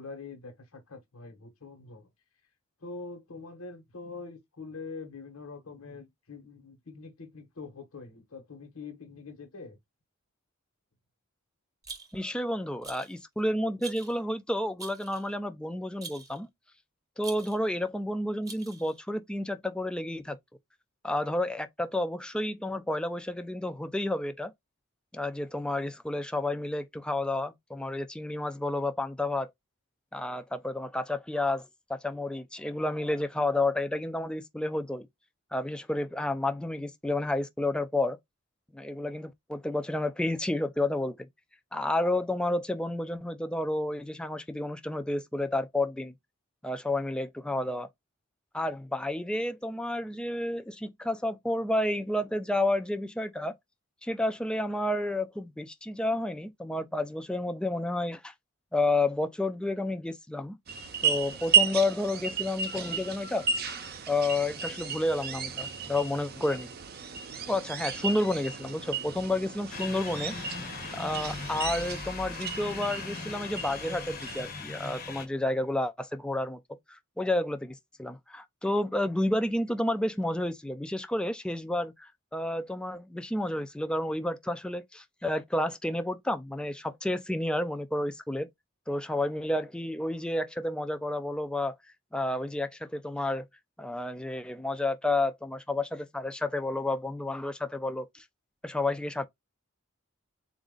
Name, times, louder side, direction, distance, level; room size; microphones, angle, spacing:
voice 1, 0.0-2.1 2.8-9.8, left 4 dB, 80° left, 1.1 m, -44 dB
Rattle, 11.8-12.3 12.8-13.2 13.8-14.2 14.8-15.3 16.0-16.4 17.2-17.7 18.4-19.0, right 4 dB, 15° right, 0.9 m, -44 dB
voice 2, 12.1-16.5 17.2-20.4 21.0-24.5 25.1-29.5 30.1-35.1 35.5-38.2 38.7-41.3 41.7-46.1 46.6-47.9 48.5-53.5 54.0-58.3 58.7-60.6 61.0-63.5 64.1-66.7 67.5-70.4 70.9-76.6 76.9-88.5 88.9-91.8 92.1-93.4 93.8-98.2 98.6-99.3, left 1 dB, 5° left, 0.3 m, -30 dB
sound 1, 60.7-74.4, right 6 dB, 45° right, 0.6 m, -33 dB
sound 2, 69.7-75.3, left 4 dB, 45° left, 0.8 m, -39 dB
4.0 x 2.4 x 3.7 m
head